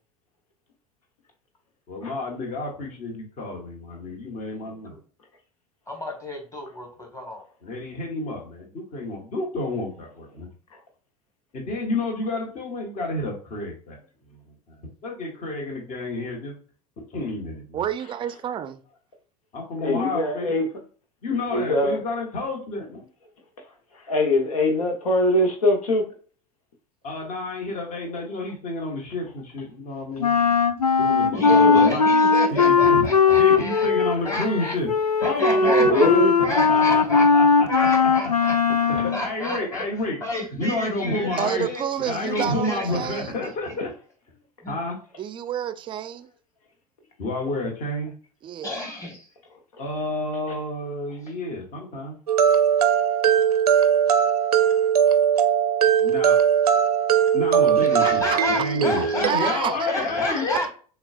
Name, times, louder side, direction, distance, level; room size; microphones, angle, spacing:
voice 1, 1.9-4.9 7.6-10.5 11.5-14.0 15.0-16.5 17.1-17.8 19.5-20.5 21.2-23.1 27.0-30.5 31.0-32.1 32.5-33.0 33.4-34.9 35.2-36.2 36.5-37.7 38.9-40.2 40.6-41.7 42.0-43.9 44.7-45.0 47.2-48.1 49.8-52.1 56.0-56.4 57.3-58.2 58.5-60.7, left 2 dB, 40° left, 1.5 m, -29 dB
voice 2, 4.5-5.0 5.9-7.5 31.3-33.9 34.2-34.8 35.2-36.1 36.4-37.3 37.7-38.6 39.0-41.8 42.3-42.9 43.4-43.8 44.6-44.8 48.6-49.3 51.2-51.3 57.8-60.7, left 1 dB, 15° left, 1.8 m, -31 dB
voice 3, 17.7-18.8 41.4-43.4 45.2-46.3 48.4-48.7 58.3-58.6 59.2-59.9, right 10 dB, 25° right, 0.5 m, -29 dB
voice 4, 19.8-20.8 21.5-22.0 23.9-26.1 31.5-31.9 35.6-36.3 39.0-39.1, left 1 dB, 70° left, 0.9 m, -22 dB
Wind instrument woodwind instrument, 30.2-39.2, left 5 dB, 90° left, 0.4 m, -19 dB
sound 1, 52.3-59.3, right 8 dB, 80° right, 0.5 m, -19 dB
6.7 x 2.3 x 2.5 m
figure-of-eight pair, 80°, 19 cm